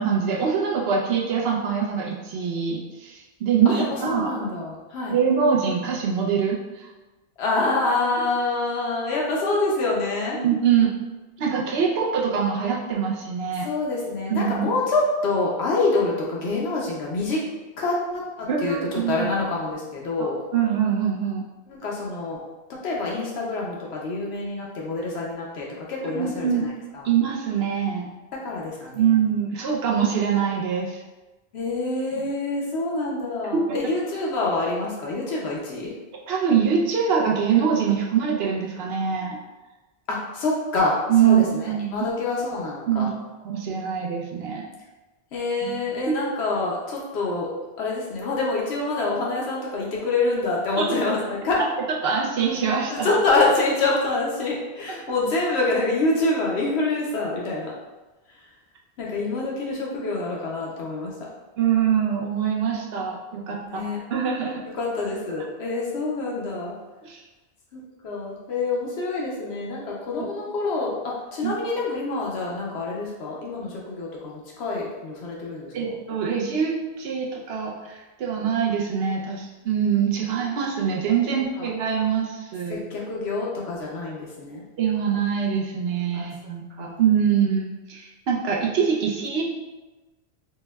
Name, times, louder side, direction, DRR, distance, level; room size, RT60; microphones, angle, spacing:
voice 1, 0.0-4.3 5.1-6.9 10.3-10.9 11.4-13.7 14.3-14.7 18.5-19.3 20.2-20.3 20.5-21.4 26.1-26.7 27.0-28.1 28.9-31.0 33.5-33.8 36.3-39.4 41.1-41.9 42.9-43.1 43.4-44.7 45.6-46.1 50.8-50.9 52.0-53.1 61.6-63.8 64.1-64.6 67.0-67.2 71.4-71.5 75.7-82.8 84.8-89.4, right 7 dB, 75° right, -1 dB, 0.8 m, -24 dB
voice 2, 3.7-5.2 7.4-10.4 13.6-17.4 17.8-20.4 21.7-22.4 22.7-26.6 26.9-27.1 28.3-29.1 31.5-35.9 40.1-43.1 45.3-47.5 47.8-51.6 52.9-57.7 58.3-58.4 59.0-61.1 63.6-64.0 64.7-66.7 67.7-76.0 81.6-81.7 82.7-84.6 86.1-86.3 86.8-87.0, left 3 dB, 75° left, -3 dB, 0.9 m, -26 dB
5.2 x 2.1 x 2.2 m, 1.1 s
omnidirectional pair, 1.1 m